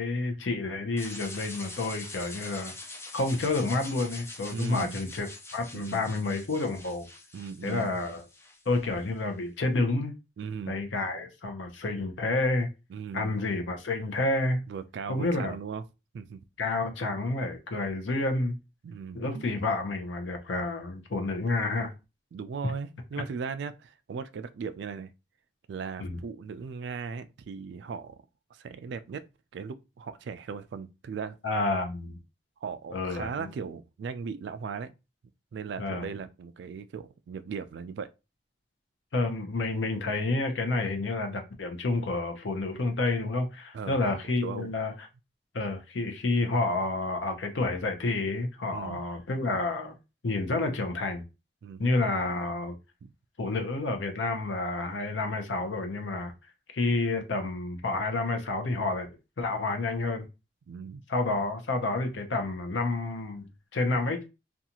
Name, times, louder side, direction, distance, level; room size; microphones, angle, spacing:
voice 1, 0.0-2.7 3.1-7.1 7.6-8.2 8.7-10.1 10.7-12.7 13.1-14.6 15.1-15.5 16.6-18.6 19.1-21.9 26.0-26.2 31.4-32.2 32.9-33.3 35.8-36.1 39.1-45.1 45.5-50.0 50.2-51.2 51.8-52.7 53.4-56.3 56.7-59.1 59.4-60.3 61.1-64.2, left 2 dB, 80° left, 0.6 m, -29 dB
sound 1, 1.0-9.0, left 2 dB, 15° left, 0.3 m, -44 dB
voice 2, 4.5-5.0 5.7-6.1 7.3-8.0 10.4-10.8 12.9-13.3 14.7-15.8 16.1-16.4 18.8-19.5 22.3-25.1 25.7-28.2 28.5-29.2 29.5-31.4 32.6-34.9 35.5-38.1 43.7-44.0 44.4-44.7 48.7-49.0 51.6-52.0 53.0-53.1 60.7-61.0, right 6 dB, 70° right, 0.3 m, -38 dB
2.5 x 2.3 x 2.8 m
head